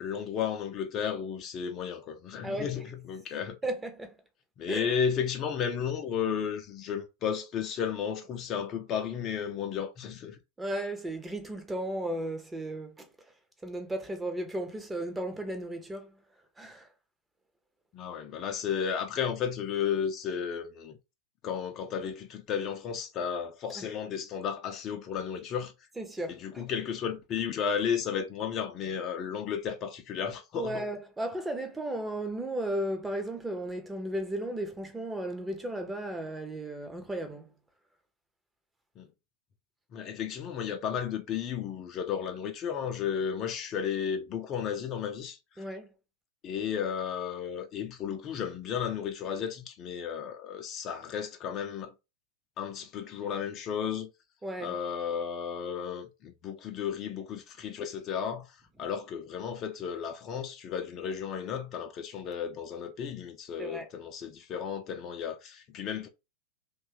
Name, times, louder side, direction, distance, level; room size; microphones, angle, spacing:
voice 1, 0.0-3.6 4.6-10.4 17.9-21.0 21.4-25.7 26.3-30.8 39.0-39.1 39.9-45.6 46.4-51.9 52.6-54.1 54.6-66.1, left 7 dB, 35° left, 0.5 m, -33 dB
voice 2, 3.6-4.2 4.7-4.9 10.6-13.1 13.6-16.2 16.6-16.9 23.8-23.9 26.0-26.7 30.5-37.5 45.6-45.9 54.4-54.7 63.6-63.9, right 1 dB, 10° right, 0.7 m, -35 dB
3.0 x 2.3 x 2.8 m
figure-of-eight pair, 90°, 0 cm